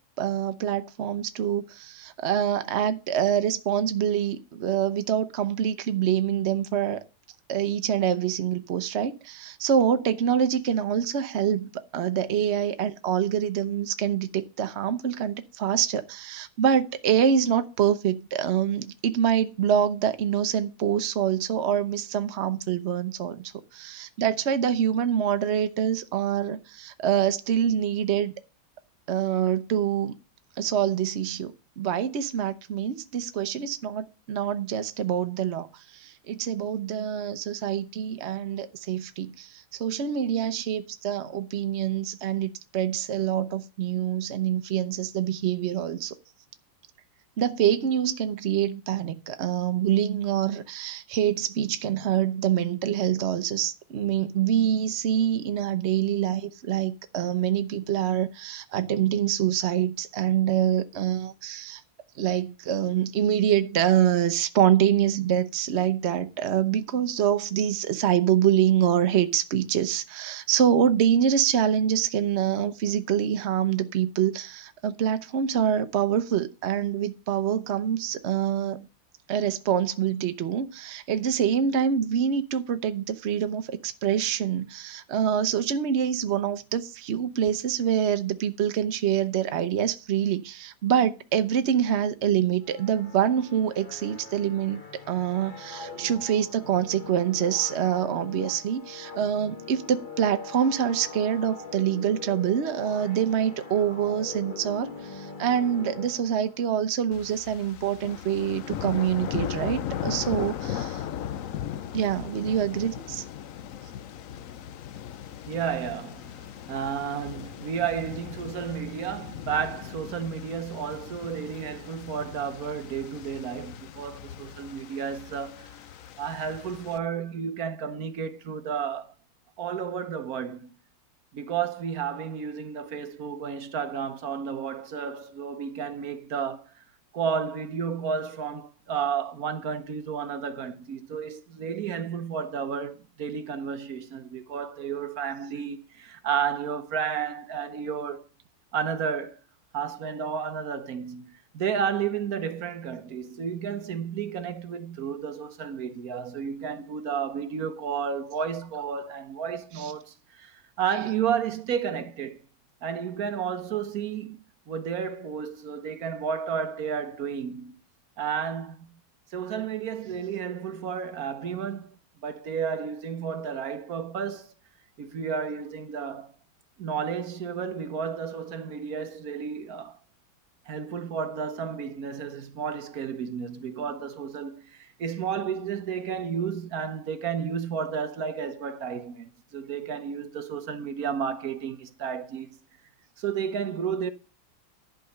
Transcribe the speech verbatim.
uh, platforms to uh, act uh, responsibly uh, without completely blaming them for uh, each and every single post, right? So technology can also help. Uh, the A I and algorithms can detect the harmful content faster, but A I is not perfect. Um, it might block the innocent posts also or miss some harmful ones also. That's why the human moderators are uh, still needed uh, to solve this issue. Why this matter means this question is not not just about the law, it's about the society and safety. Social media shapes the opinions and it spreads a lot of news and influences the behavior also. The fake news can create panic. Uh, bullying or hate speech can hurt the mental health also. S- me- We see in our daily life, like uh, many people are attempting suicides and uh, uh, like um, immediate uh, spontaneous deaths like that uh, because of these cyberbullying or hate speeches. So dangerous challenges can uh, physically harm the people. Uh, platforms are powerful and with power comes uh, a responsibility too. At the same time, we need to protect the freedom of expression. Uh, social media is one of the few places where the people can share their ideas freely, but everything has a limit. The one who exceeds the limit uh, should face the consequences, uh, obviously. Uh, if the platforms are scared of the legal trouble, uh, they might over censor, and the society also loses an important way to communicate, right? So yeah, will you agree this? Yeah, yeah. And we are using social media, but social media is also really helpful for the, our day-to-day life because the social media is uh, are helpful for you can communicate through the all over the world because we have been using the Facebook or Instagrams on the WhatsApps so we can make the call video calls from uh, one country to another country, so it's really helpful for the, our daily conversations because the, your family and your friend and your another husband or another things, they are living in the different countries, so you can simply connect with through the social media, so you can do the video call, voice call and voice notes, and you are stay connected, and you can also see what their posts so they can what are they are doing. And social media is really helpful for everyone, but they are using for the right purpose. If we are using the knowledge level, because the social media is really uh, helpful for the some businesses, small scale business, because the social small business they can use, and they can use for this like advertisements, so they can use the social media marketing strategies, so they can grow their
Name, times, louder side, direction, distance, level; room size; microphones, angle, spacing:
voice 1, 0.2-7.0 7.5-11.7 11.9-28.3 29.1-30.1 30.6-46.1 47.4-61.8 62.2-78.9 79.3-111.0 111.9-113.2 159.7-159.9, right 9 dB, 70° right, 0.6 m, -25 dB
sound 1, 92.6-106.7, left 4 dB, 25° left, 1.3 m, -42 dB
sound 2, 107.1-127.0, left 10 dB, 85° left, 0.7 m, -38 dB
voice 2, 115.5-125.8 126.2-129.1 129.6-130.7 131.3-136.7 137.1-148.2 148.7-149.4 149.7-162.4 162.8-164.4 164.7-167.8 168.2-169.0 169.3-174.5 175.0-176.3 176.8-180.0 180.7-192.6 193.2-194.1, right 7 dB, 55° right, 1.2 m, -32 dB
11.5 x 5.2 x 6.5 m
omnidirectional pair, 2.2 m